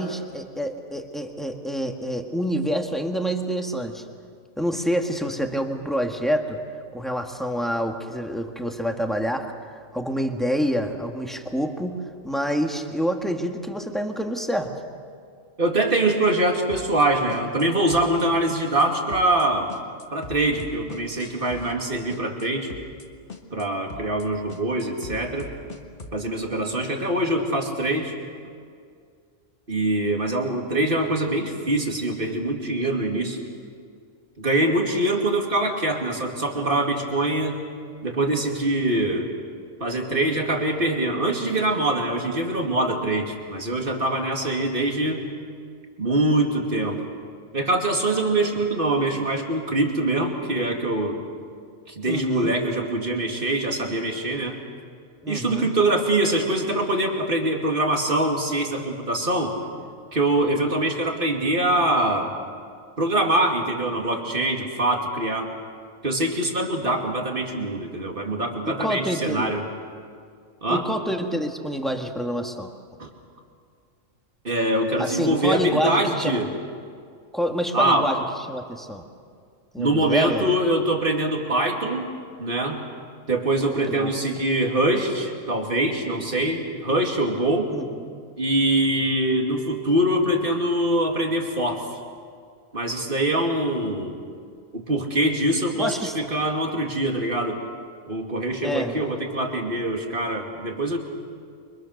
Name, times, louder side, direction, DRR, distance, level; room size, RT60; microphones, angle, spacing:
voice 1, 0.0-4.0 4.6-6.6 6.9-9.5 9.9-14.7 52.1-52.5 55.2-55.7 68.6-69.6 70.7-72.7 75.0-76.4 77.3-79.0 79.7-80.5 83.7-84.1 87.7-88.1 95.8-96.2 98.6-99.0, equal, ahead, 3 dB, 1.7 m, -27 dB
voice 2, 15.6-19.7 20.1-22.7 23.5-25.5 26.1-28.1 29.7-33.4 34.4-37.6 38.0-39.3 39.8-45.3 46.0-47.0 47.5-51.2 51.9-54.6 55.3-59.6 60.1-62.3 63.0-65.5 66.0-69.6 70.6-70.8 73.0-73.1 74.4-76.5 77.7-78.1 79.8-82.1 82.4-82.8 83.3-87.7 88.4-91.8 92.7-94.2 94.7-97.6 98.1-101.0, right 1 dB, 40° right, 2 dB, 2.8 m, -24 dB
sound 1, 16.7-17.0 17.3-17.6 17.9-18.2 18.5-18.8 19.1-19.4 19.7-21.8 22.1-22.4 22.7-23.0 23.3-23.6 23.9-24.2 24.5-26.2, left 2 dB, 45° left, 1.9 m, -40 dB
29.0 x 24.5 x 6.6 m, 2.2 s
omnidirectional pair, 1.4 m